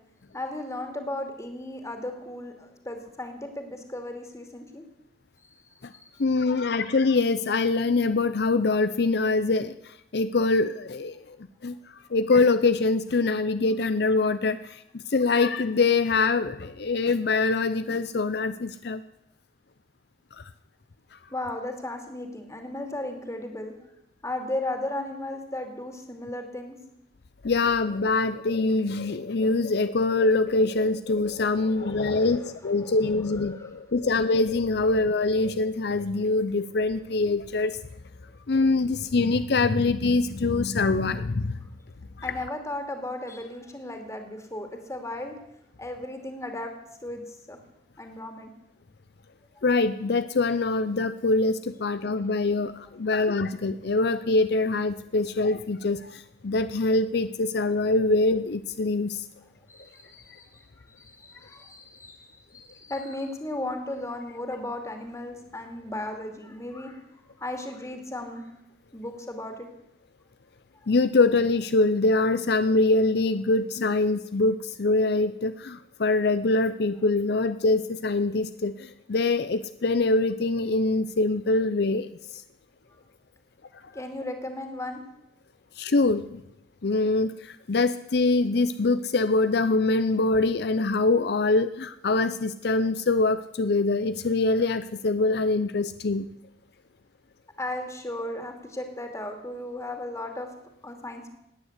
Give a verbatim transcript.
Have you learned about any other cool spe- scientific discoveries recently? Hmm, actually, yes, I learned about how dolphin has a eco echolocations to navigate underwater. It's like they have a biological sonar system. Wow, that's fascinating. Animals are incredible. Are there other animals that do similar things? Yeah, but use, use echolocations to some whales also use it. It's amazing how evolution has given different creatures mm, these unique abilities to survive. I never thought about evolution like that before. It's a wild, everything adapts to its uh, environment. Right, that's one of the coolest part of bio, biological. Every creator has special features that help it survive where it lives. That makes me want to learn more about animals and biology. Maybe I should read some books about it. You totally should. There are some really good science books right for regular people, not just scientists. They explain everything in simple ways. Can you recommend one? Sure. Mm, that's the this book's about the human body and how all our systems work together. It's really accessible and interesting. I'll sure have to check that out. Do you have a lot of uh, science?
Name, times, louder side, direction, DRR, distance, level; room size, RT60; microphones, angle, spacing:
voice 1, 0.3-4.8 5.9-6.2 21.3-23.7 24.2-26.8 31.8-32.3 33.5-33.7 42.2-45.4 45.8-46.7 47.0-47.2 47.5-47.6 48.0-48.5 59.7-60.6 61.0-67.0 67.4-68.5 68.9-69.7 83.9-85.0 97.6-100.5 100.8-101.3, left 1 dB, 20° left, 5 dB, 2.6 m, -35 dB
voice 2, 6.2-11.4 11.6-19.0 20.3-20.4 21.1-21.2 27.4-37.8 38.5-41.5 49.6-59.3 70.9-82.4 85.8-86.4 86.8-96.3, left 3 dB, 65° left, 12 dB, 0.6 m, -24 dB
17.5 x 9.9 x 8.1 m, 0.83 s
head